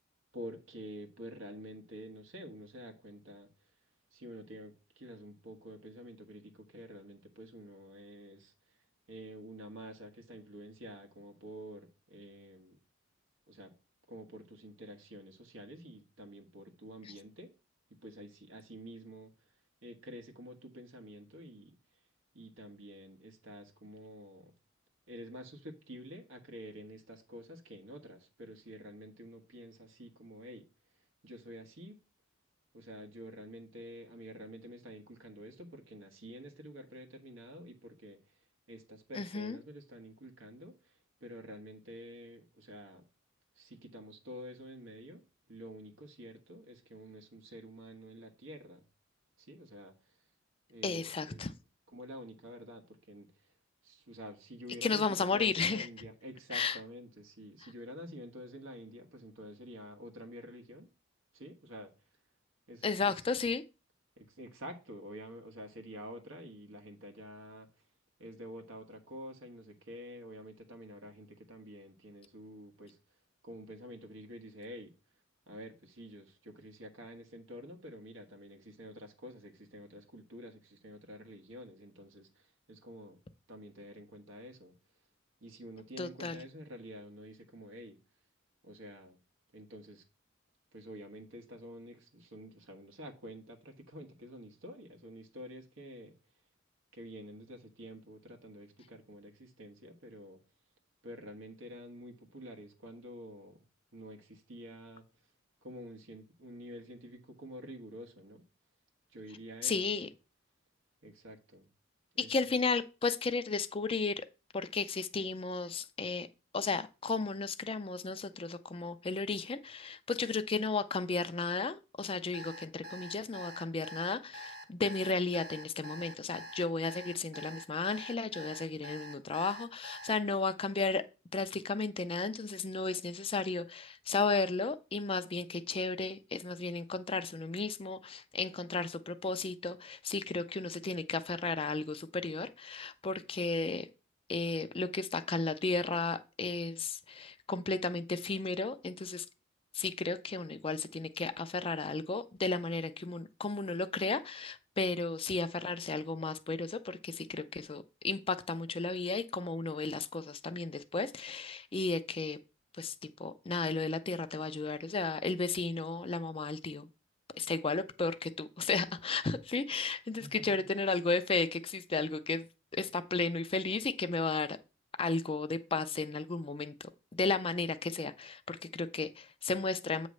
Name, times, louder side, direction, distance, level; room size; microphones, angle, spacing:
voice 1, 0.3-3.5 4.1-8.5 9.1-12.8 13.5-13.7 14.1-17.5 18.0-19.3 19.8-21.8 22.3-24.5 25.1-30.6 31.2-32.0 32.7-38.2 38.7-43.0 43.6-48.8 49.4-49.9 50.7-51.4 51.9-53.3 53.8-60.9 61.3-61.9 62.7-63.2 64.2-67.7 68.2-73.0 73.4-74.9 75.5-83.2 83.5-84.7 85.4-88.0 88.6-89.2 89.5-90.0 90.7-96.1 96.9-100.4 101.0-103.6 103.9-105.0 105.6-108.4 109.1-109.8 111.0-111.7 112.1-112.3 170.2-170.6, equal, 80° right, 1.4 m, -49 dB
voice 2, 39.1-39.6 50.8-51.5 54.8-55.9 56.5-56.8 62.8-63.6 86.0-86.4 109.6-110.1 112.2-114.3 114.5-116.3 116.5-131.0 131.3-143.9 144.3-149.2 149.7-162.4 162.8-162.9 163.2-166.9 167.3-172.5 172.7-174.5 175.0-180.1, left 4 dB, 30° left, 0.5 m, -34 dB
Alarm, 122.3-130.1, equal, 50° right, 1.1 m, -46 dB
8.4 x 3.1 x 6.2 m
head